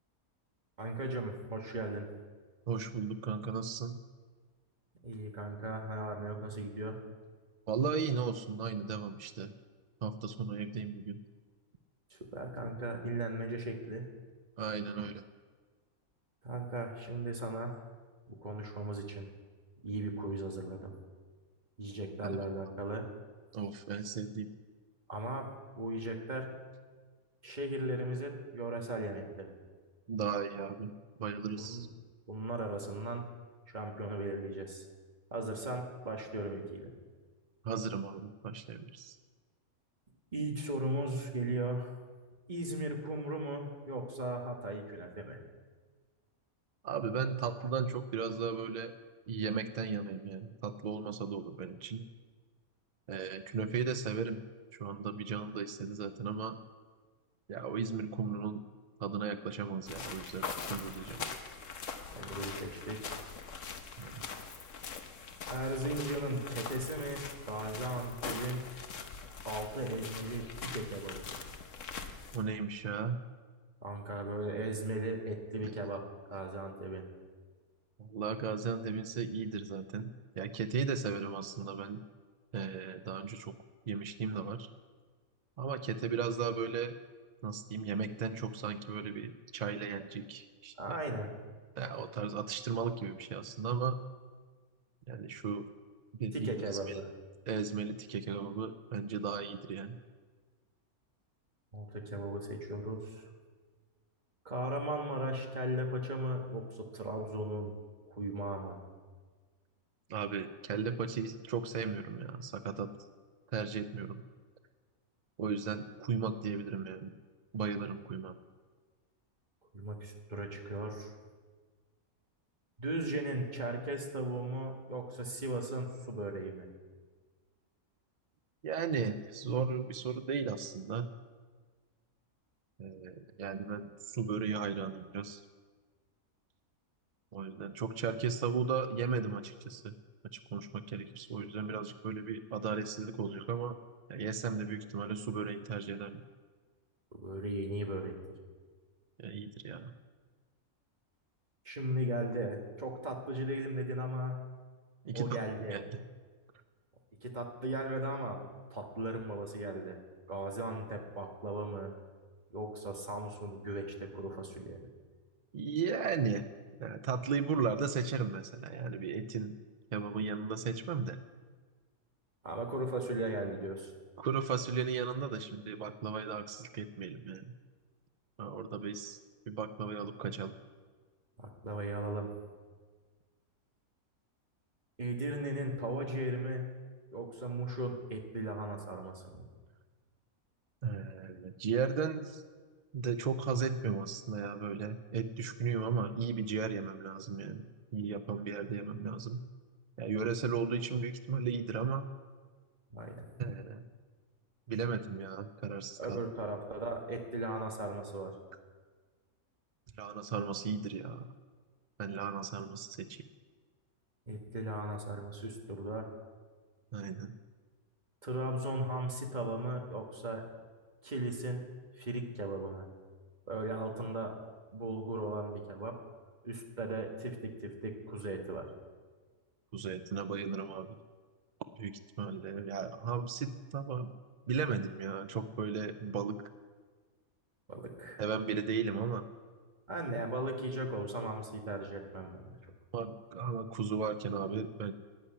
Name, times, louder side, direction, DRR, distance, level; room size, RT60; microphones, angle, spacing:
voice 1, 0.8-2.1 5.0-7.0 12.1-14.1 16.4-17.7 18.3-19.3 19.8-20.9 21.8-23.0 25.1-26.6 27.4-29.5 31.6-31.8 32.3-33.3 33.7-34.8 35.3-36.9 40.3-42.0 42.5-45.4 62.1-63.0 65.5-68.7 69.4-71.4 73.8-76.0 76.3-77.0 90.8-91.3 96.3-97.1 101.7-103.3 104.4-107.7 108.1-108.8 119.7-121.1 122.8-126.7 147.1-148.2 151.6-154.4 155.1-155.8 157.2-158.4 158.7-160.0 160.3-161.9 162.5-164.8 172.4-173.9 181.4-182.3 185.0-186.6 187.1-189.4 202.9-203.3 206.0-208.3 214.3-216.1 218.2-220.4 221.0-221.7 222.0-222.8 223.5-224.4 224.7-226.0 226.4-228.7 237.7-238.2 239.9-242.4, right 1 dB, 30° right, 2 dB, 1.6 m, -37 dB
voice 2, 2.7-4.0 7.7-9.5 10.0-11.2 14.6-15.2 22.2-22.3 23.5-24.5 30.1-31.9 37.6-39.2 46.8-48.9 49.3-52.0 53.1-54.5 54.8-56.6 57.5-58.6 59.0-61.3 64.0-64.3 72.3-73.2 78.0-82.0 82.5-83.5 83.9-84.7 85.6-87.0 87.4-91.0 91.8-94.0 95.1-95.7 96.2-97.0 97.5-100.0 110.1-112.9 113.5-114.2 115.4-117.1 117.5-118.4 128.6-131.1 132.8-135.4 137.3-140.0 140.3-143.8 144.1-146.2 149.2-149.9 155.0-155.4 155.7-156.0 165.5-166.4 166.8-169.5 169.9-171.2 174.2-177.5 178.4-179.2 179.5-180.5 190.8-192.4 192.9-199.4 200.0-202.0 203.4-203.9 204.7-206.2 210.0-211.3 212.0-213.2 216.9-217.3 229.7-231.0 231.7-234.1 234.5-236.4 238.2-239.2 242.9-244.9, right 6 dB, 75° right, 11 dB, 0.4 m, -36 dB
sound 1, 59.9-72.4, left 5 dB, 60° left, 1.3 m, -43 dB
10.5 x 10.0 x 8.7 m, 1.5 s
omnidirectional pair, 1.5 m